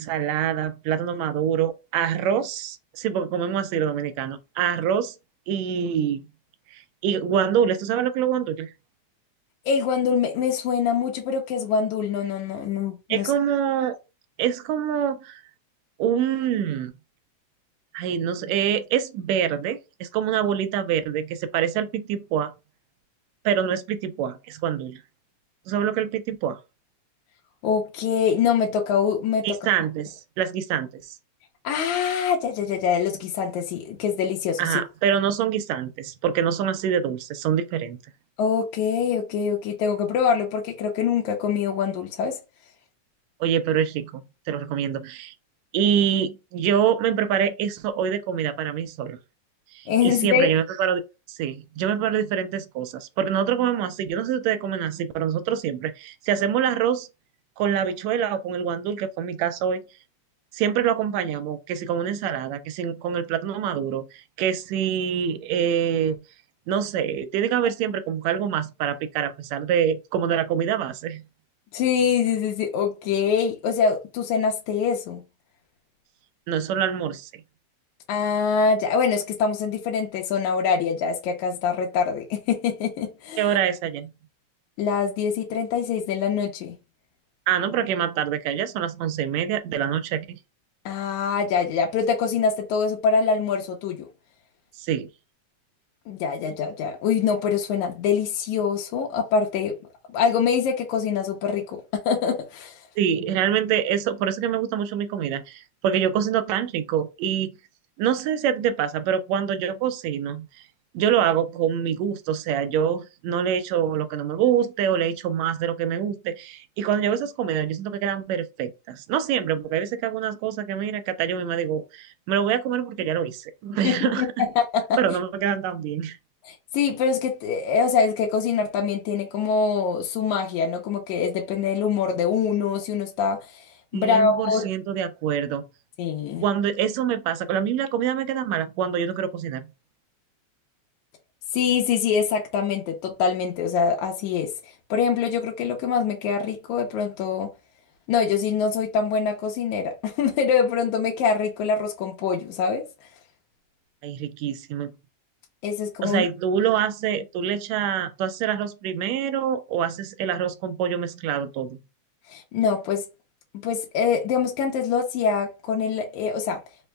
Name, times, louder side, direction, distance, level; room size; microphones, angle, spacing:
voice 1, 0.0-5.1 5.5-6.2 6.7-8.7 13.1-14.0 14.4-15.4 16.0-16.9 17.9-22.5 23.5-25.0 25.7-26.6 29.4-30.9 34.6-38.0 43.4-45.3 45.7-49.2 49.7-51.0 51.3-57.1 57.6-59.8 60.5-66.2 66.7-71.2 76.5-77.3 83.4-84.1 87.5-90.4 94.8-95.1 103.0-107.5 108.0-110.6 110.9-124.3 125.0-126.2 133.9-135.6 136.4-139.6 154.0-155.0 156.0-161.8, right 9 dB, 80° right, 1.6 m, -25 dB
voice 2, 9.7-13.3 27.6-29.5 31.6-34.7 38.4-42.4 49.9-50.5 71.7-75.2 78.1-83.5 84.8-86.8 90.9-94.1 96.1-99.7 100.1-102.8 123.8-125.0 126.4-133.6 133.9-134.7 136.0-136.4 141.5-144.5 144.9-147.5 148.1-152.9 155.6-156.3 162.3-163.0 163.6-166.6, left 6 dB, 80° left, 2.1 m, -24 dB
5.2 x 2.1 x 3.2 m
omnidirectional pair, 3.3 m